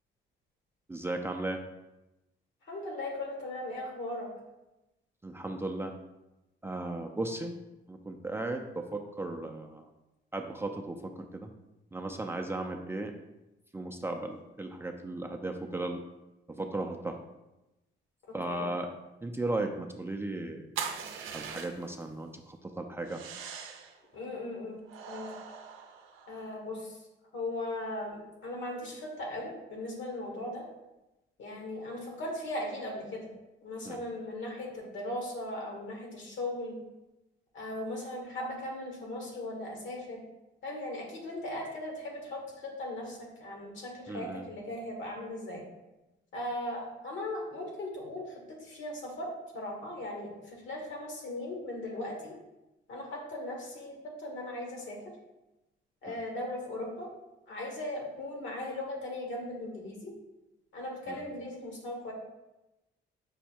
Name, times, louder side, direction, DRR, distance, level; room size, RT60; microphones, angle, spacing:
voice 1, 0.9-1.6 5.2-5.9 6.6-7.6 7.9-9.9 10.3-11.5 11.9-13.1 13.7-16.0 16.6-17.2 18.3-18.9 19.2-20.7 21.3-23.2 33.8-34.0 44.1-44.5 56.1-56.2 61.1-61.2, right 2 dB, 10° right, 3 dB, 0.4 m, -36 dB
voice 2, 2.7-4.3 18.5-18.7 24.1-24.8 25.1-25.3 26.3-27.0 27.3-30.6 31.4-33.3 33.6-36.8 37.5-40.2 40.6-45.6 46.3-49.3 49.5-52.3 52.9-55.0 56.0-57.1 57.5-60.1 60.7-62.1, left 1 dB, 75° left, 0 dB, 1.3 m, -38 dB
sound 1, 20.8-22.0 23.1-24.0 24.9-26.6, right 7 dB, 90° right, 0.5 m, -41 dB
5.5 x 2.2 x 4.3 m, 0.99 s
cardioid pair, 90°, 20 cm